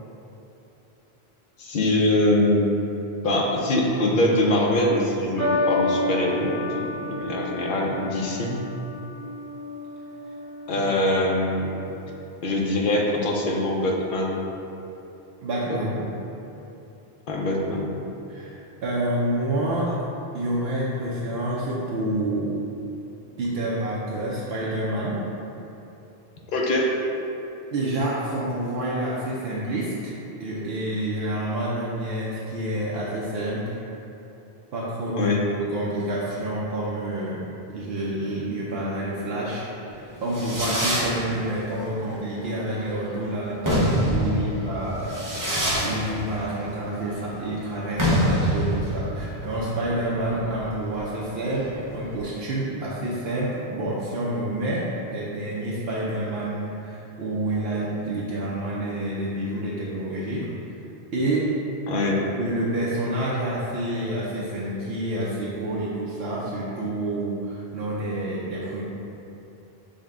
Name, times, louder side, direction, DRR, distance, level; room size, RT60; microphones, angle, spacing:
voice 1, 1.6-2.7 3.2-8.5 10.7-11.8 12.4-14.4 17.3-17.9 26.5-26.9 35.2-35.4 61.9-62.2, left 1 dB, 60° left, -1 dB, 0.7 m, -23 dB
sound 1, 5.4-11.9 12.7-13.2, left 2 dB, 20° left, 0.8 m, -30 dB
voice 2, 15.4-16.0 18.3-20.0 20.3-22.5 23.4-25.3 27.7-33.8 34.7-60.5 61.1-61.6 62.3-68.9, right 1 dB, 70° right, -6 dB, 0.8 m, -28 dB
Fireworks, 40.0-52.2, equal, 25° right, 0.5 m, -27 dB
6.4 x 2.2 x 3.6 m, 2.9 s
omnidirectional pair, 1.1 m